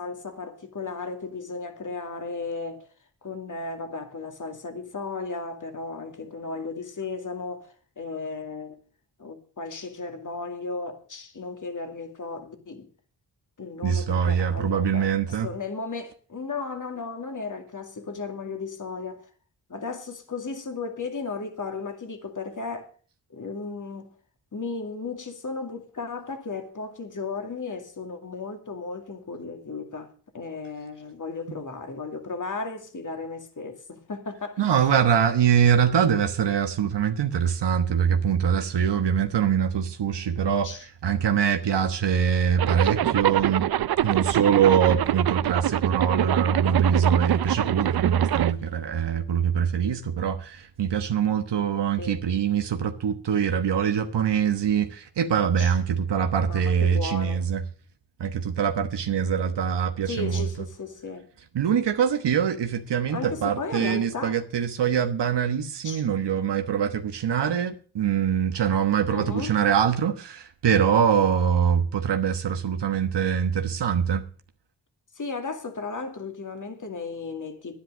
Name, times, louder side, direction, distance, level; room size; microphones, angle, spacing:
voice 1, 0.0-2.9 3.2-8.8 9.2-12.9 13.6-19.3 19.7-22.9 23.3-24.1 24.5-30.1 30.3-34.9 40.6-40.9 52.0-52.2 55.6-55.8 56.5-57.4 60.1-61.3 63.1-64.4 65.8-66.0 69.1-69.6 75.1-77.8, left 4 dB, 45° left, 2.3 m, -35 dB
voice 2, 13.8-15.5 34.6-40.7 41.0-43.7 44.0-57.6 58.2-60.5 61.5-74.2, right 8 dB, 80° right, 1.2 m, -23 dB
Zipper (clothing), 42.6-48.5, right 11 dB, 60° right, 0.5 m, -25 dB
10.5 x 10.0 x 6.1 m
cardioid pair, 55°, 41 cm